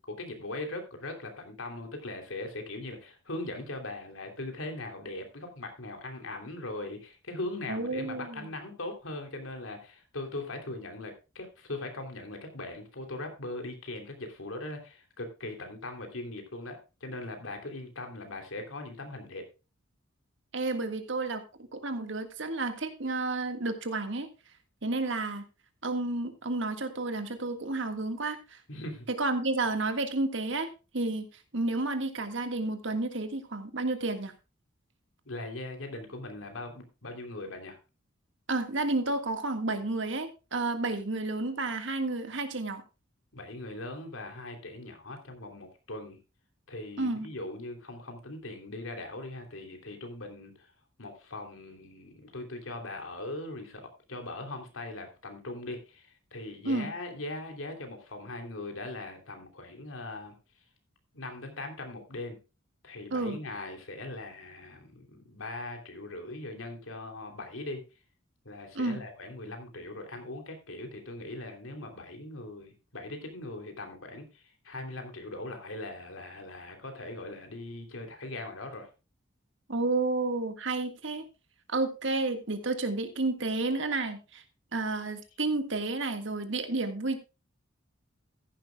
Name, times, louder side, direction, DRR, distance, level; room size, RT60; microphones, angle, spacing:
voice 1, 0.1-19.4 28.7-29.1 35.2-37.8 43.3-46.2 46.7-50.7 51.0-60.3 61.1-62.4 62.8-67.8 68.4-78.9, left 2 dB, 85° left, 4 dB, 3.1 m, -40 dB
voice 2, 7.7-8.5 20.5-21.4 21.7-24.3 24.8-25.4 25.8-28.6 29.1-30.7 30.9-31.2 31.5-34.3 38.5-42.8 47.0-47.3 56.6-56.9 63.1-63.4 68.7-69.0 79.7-81.3 81.7-84.4 84.7-87.2, right 2 dB, 65° right, 8 dB, 1.7 m, -31 dB
14.5 x 11.0 x 2.3 m, 0.29 s
head